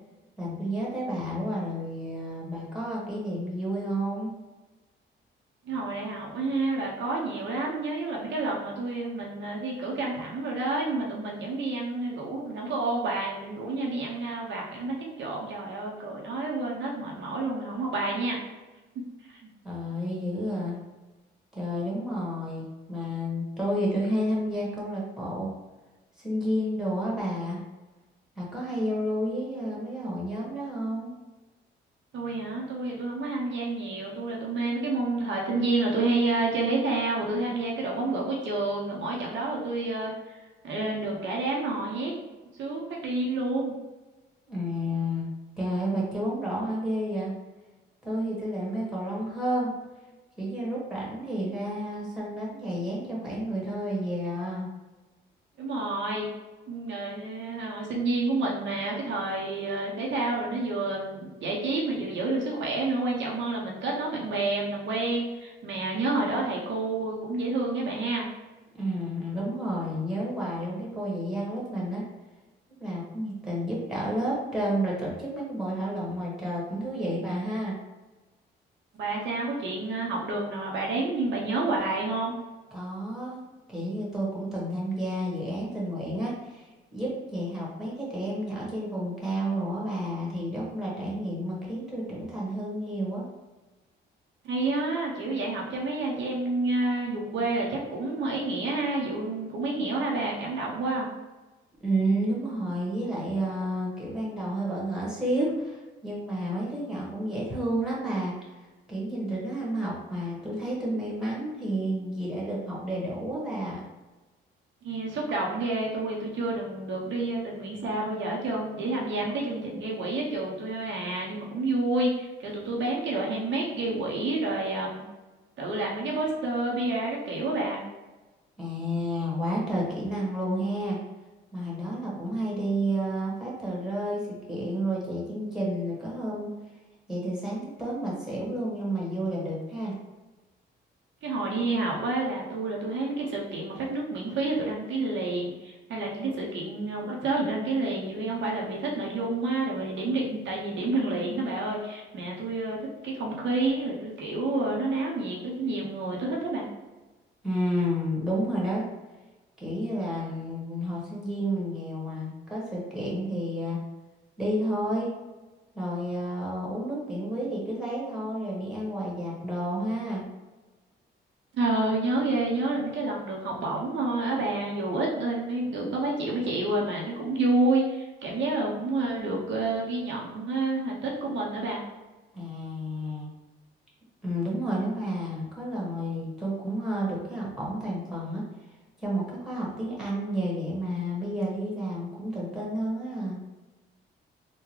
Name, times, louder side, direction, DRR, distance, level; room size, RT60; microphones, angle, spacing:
voice 1, 0.4-4.3 19.6-20.8 21.5-25.5 26.2-27.6 28.4-31.1 44.5-45.3 45.6-47.3 48.0-49.7 50.4-54.7 68.7-72.0 72.8-77.7 82.7-83.4 83.7-93.2 101.8-108.3 108.9-113.9 128.6-131.0 131.5-136.5 137.1-139.9 157.4-158.8 159.6-163.8 164.4-165.1 165.7-170.2 182.3-183.3 184.2-188.4 189.0-193.4, equal, ahead, -5 dB, 1.4 m, -31 dB
voice 2, 5.7-18.4 19.3-19.5 32.1-40.4 40.6-42.1 42.6-43.7 55.6-56.3 56.7-68.3 79.0-82.3 94.4-101.1 114.8-125.0 125.6-127.8 141.2-156.7 171.6-181.8, right 2 dB, 70° right, -2 dB, 0.7 m, -29 dB
3.7 x 2.2 x 3.1 m, 1.2 s
cardioid pair, 90°, 20 cm